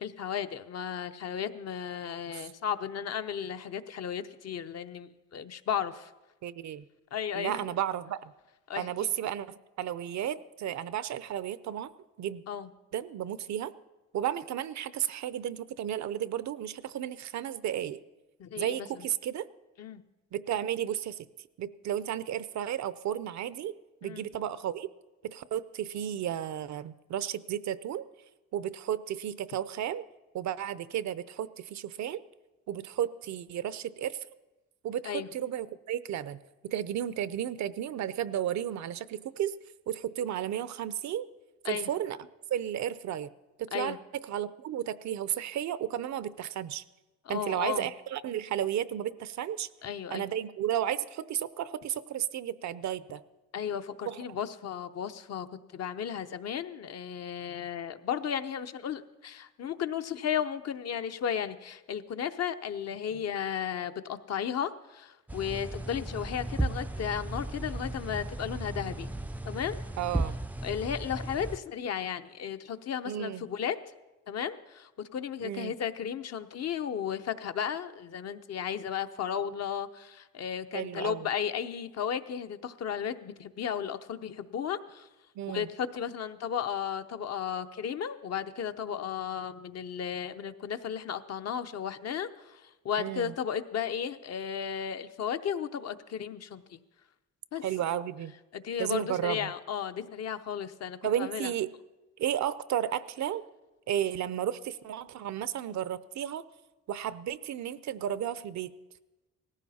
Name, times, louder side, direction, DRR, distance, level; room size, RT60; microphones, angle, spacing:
voice 1, 0.0-6.1 7.1-7.6 8.7-8.9 12.5-12.7 18.4-19.0 19.8-20.0 24.0-24.2 35.0-35.3 41.6-41.9 43.7-44.0 47.3-47.9 49.8-50.3 53.5-55.5 55.7-69.1 69.5-69.8 70.6-73.8 74.3-85.1 85.5-96.8 97.5-97.7 98.5-101.5, left 8 dB, 55° left, 9 dB, 0.8 m, -34 dB
voice 2, 6.4-6.8 7.3-8.3 8.8-11.9 12.2-12.4 12.9-13.7 14.1-18.0 18.6-19.5 20.3-21.3 21.6-23.7 24.0-24.9 25.2-28.1 28.5-30.0 30.3-32.2 32.7-34.2 34.8-39.5 39.9-41.3 41.7-42.2 42.5-43.3 43.6-46.8 47.3-49.7 50.1-53.2 54.0-54.4 63.1-63.2 70.0-70.4 73.1-73.5 75.4-75.7 80.7-81.3 85.4-85.7 93.0-93.3 97.6-98.3 98.8-99.5 101.0-101.7 102.2-103.4 103.9-106.4 106.9-108.7, right 10 dB, 65° right, 16 dB, 0.7 m, -33 dB
sound 1, 65.3-71.6, right 2 dB, 5° right, 0.4 m, -35 dB
18.0 x 15.0 x 4.2 m, 1.1 s
cardioid pair, 90°, 30 cm